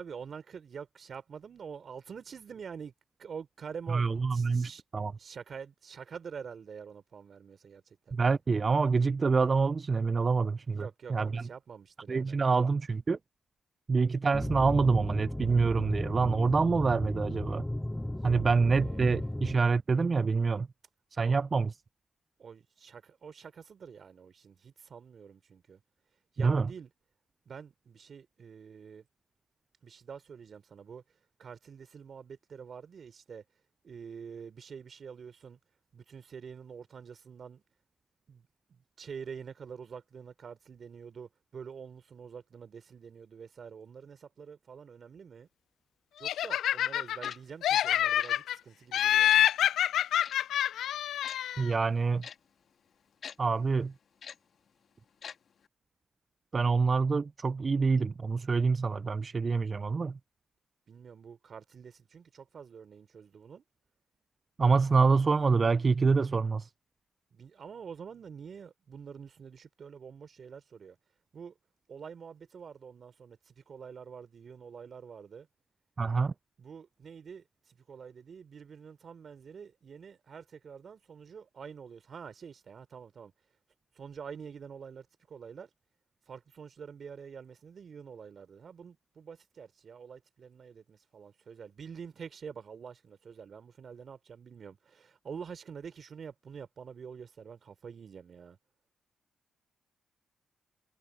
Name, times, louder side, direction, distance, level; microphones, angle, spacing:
voice 1, 0.0-2.9 3.2-4.8 5.2-8.2 10.7-12.4 18.2-18.4 18.7-19.3 21.2-21.4 22.4-25.8 26.3-26.9 27.5-29.1 29.8-31.0 31.4-33.4 33.8-35.6 35.9-37.6 38.3-45.5 46.2-49.3 60.9-63.6 67.3-71.0 71.3-71.6 71.9-75.5 76.6-83.3 83.9-85.7 86.3-98.6, right 6 dB, 60° right, 3.3 m, -46 dB
voice 2, 3.9-5.1 8.1-11.4 12.1-13.2 13.9-17.7 18.2-20.7 21.1-21.7 26.4-26.7 51.6-52.3 53.4-53.9 56.5-60.2 64.6-66.7 76.0-76.3, right 4 dB, 45° right, 0.3 m, -26 dB
sound 1, 14.3-19.6, left 1 dB, 10° left, 2.0 m, -35 dB
Laughter, 46.2-47.3 47.6-48.6 48.9-51.7, left 11 dB, 80° left, 0.4 m, -27 dB
Tick-tock, 47.2-47.4 48.2-48.4 49.2-49.4 50.2-50.3 51.2-51.4 52.2-52.4 53.2-53.4 54.2-54.4 55.2-55.4 55.6-55.7, left 7 dB, 60° left, 1.6 m, -43 dB
supercardioid pair, 55°, 0 cm